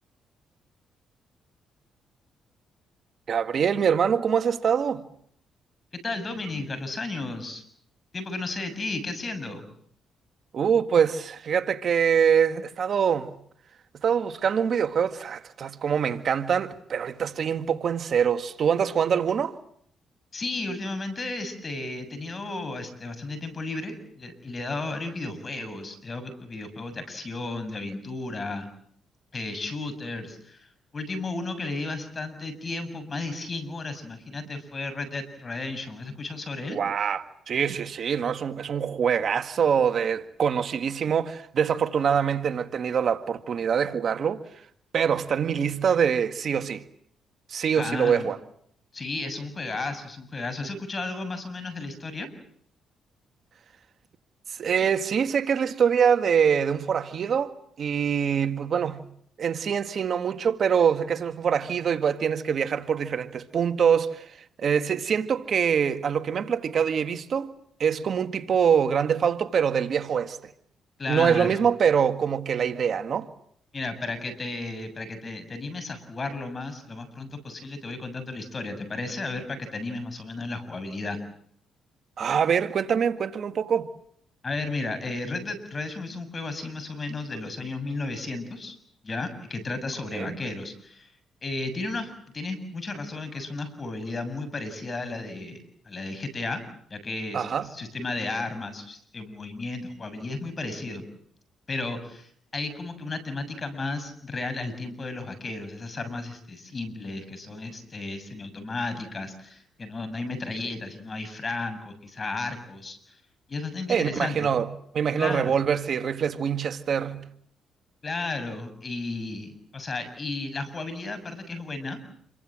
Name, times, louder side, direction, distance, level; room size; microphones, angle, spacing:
voice 1, 3.3-5.0 10.5-13.3 14.0-19.6 36.7-44.4 44.9-46.8 47.5-48.4 54.5-59.1 59.4-67.5 67.8-70.4 71.1-73.3 82.2-83.9 90.1-90.3 97.3-97.7 113.9-114.7 114.9-117.3, right 7 dB, 55° right, 1.8 m, -24 dB
voice 2, 6.0-7.6 8.1-9.6 20.3-28.7 29.3-36.8 47.7-48.3 48.9-52.3 71.0-71.6 73.7-81.2 84.4-88.8 89.0-91.1 91.4-96.6 96.9-101.1 101.7-113.2 113.5-114.5 115.2-115.5 118.0-122.0, left 3 dB, 35° left, 7.2 m, -34 dB
28.5 x 24.0 x 7.6 m
cardioid pair, 90°, 0 cm